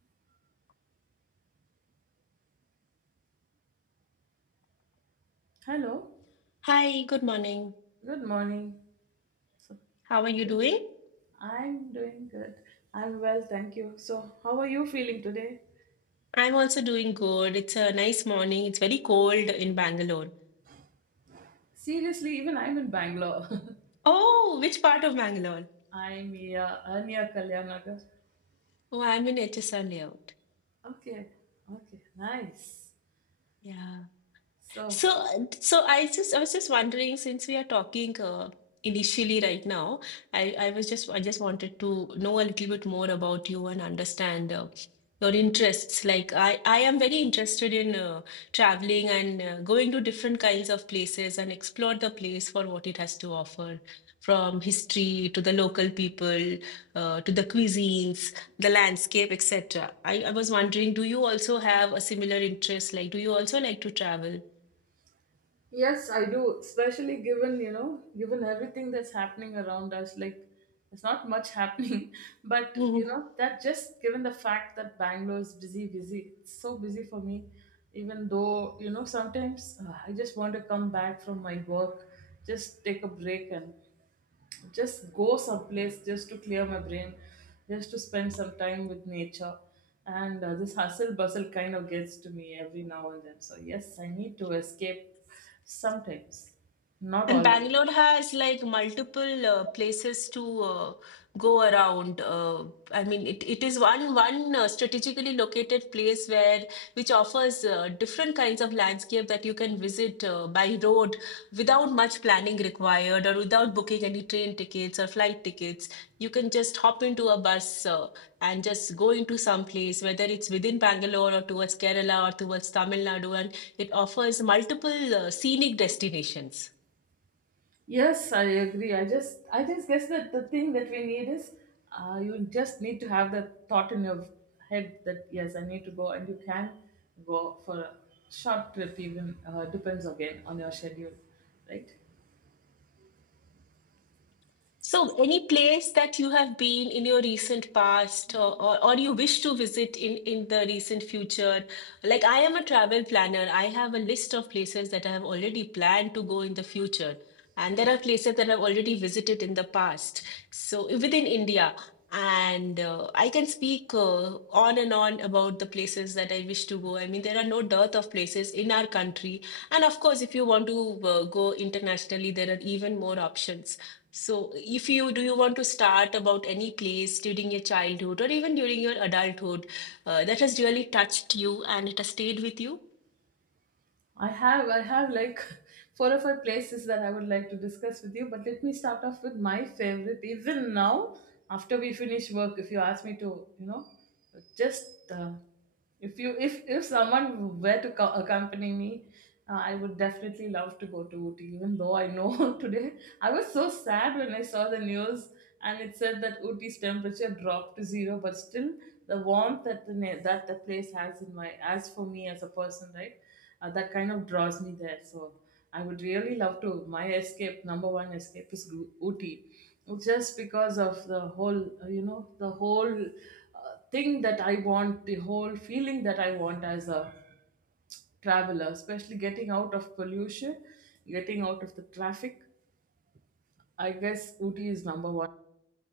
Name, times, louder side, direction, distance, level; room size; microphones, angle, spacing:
voice 1, 5.7-6.1 8.0-8.8 10.5-10.6 11.4-12.5 12.9-15.6 20.7-20.8 21.3-21.5 21.9-23.8 25.9-28.0 30.8-31.3 31.7-31.8 32.2-32.5 34.8-35.0 65.7-70.4 71.0-76.3 76.6-77.5 77.9-82.0 82.5-83.7 84.5-87.2 87.7-89.6 90.1-95.0 95.3-96.4 97.0-97.7 127.9-131.5 131.9-134.3 134.7-136.7 137.3-138.0 138.3-141.2 141.7-141.8 148.3-148.4 184.2-191.1 191.5-193.8 194.6-195.4 196.0-199.0 199.5-205.3 205.6-208.8 209.1-213.1 213.6-215.3 215.7-219.4 219.9-227.1 227.9-230.6 231.1-232.4 233.8-235.3, right 5 dB, 45° right, 0.4 m, -31 dB
voice 2, 6.6-7.7 10.1-10.8 16.3-20.3 24.1-25.7 28.9-30.1 33.6-34.1 34.7-38.5 38.8-44.9 45.2-54.0 54.2-64.4 72.8-73.1 97.3-126.7 144.8-157.2 157.6-182.8, left 7 dB, 70° left, 0.4 m, -26 dB
14.5 x 14.0 x 3.6 m
head